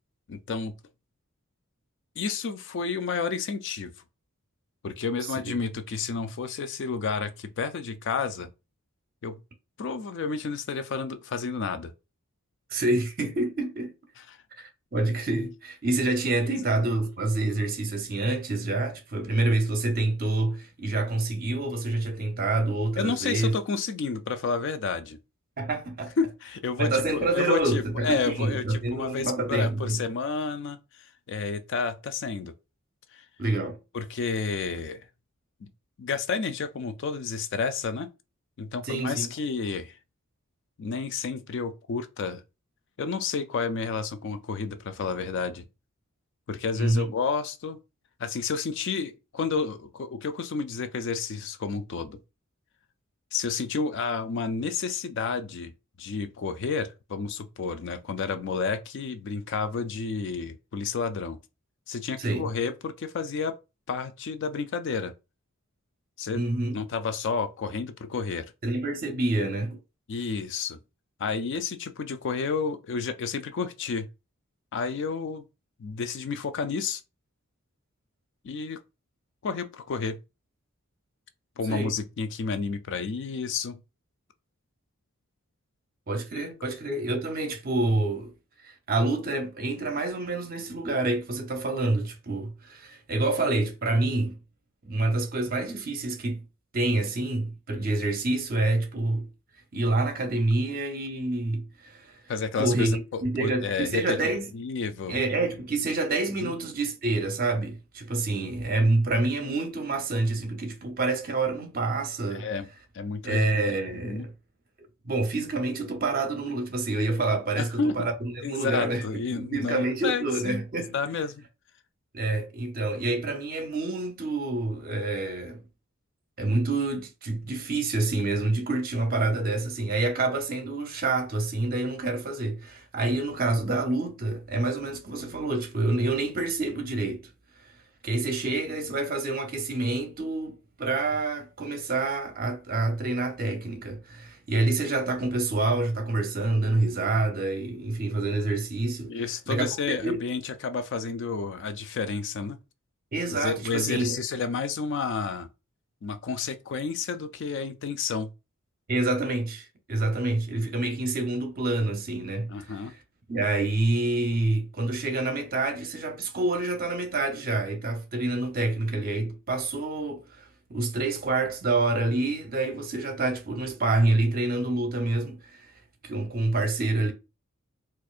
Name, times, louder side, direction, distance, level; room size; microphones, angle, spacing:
voice 1, 0.3-0.7 2.2-3.9 4.8-8.5 9.2-9.4 9.8-11.9 16.5-16.6 23.0-25.2 26.2-30.8 31.3-32.5 33.1-33.2 33.9-35.0 35.6-35.7 36.0-38.1 38.6-39.9 40.8-42.4 43.0-45.6 46.5-47.8 48.2-52.2 53.3-55.7 56.0-61.4 61.9-63.6 63.9-65.1 66.2-66.5 66.7-68.5 70.1-70.8 71.2-74.1 74.7-75.4 75.8-77.0 78.4-78.8 79.4-80.2 81.6-83.8 86.3-86.4 102.3-104.2 104.5-105.2 106.4-106.5 112.3-112.7 112.9-113.5 114.1-114.2 117.6-117.9 118.4-120.6 120.9-121.4 149.1-152.6 153.3-155.5 156.0-158.3 162.5-162.9, left 5 dB, 55° left, 0.4 m, -30 dB
voice 2, 12.7-13.9 14.6-23.5 25.6-26.1 26.8-30.0 33.4-33.8 38.8-39.3 46.8-47.1 62.2-62.5 66.3-66.8 68.6-69.8 81.7-81.9 86.1-88.3 88.6-94.4 94.9-96.4 96.7-99.3 99.7-102.2 102.6-104.5 105.1-112.5 113.2-114.3 115.0-119.0 119.3-120.9 122.1-125.6 126.4-137.3 137.6-137.7 138.0-149.1 149.5-149.7 150.0-150.2 153.1-154.2 158.9-162.9 163.3-175.7 176.0-177.1, right 2 dB, 45° right, 0.8 m, -27 dB
4.2 x 2.5 x 2.4 m
head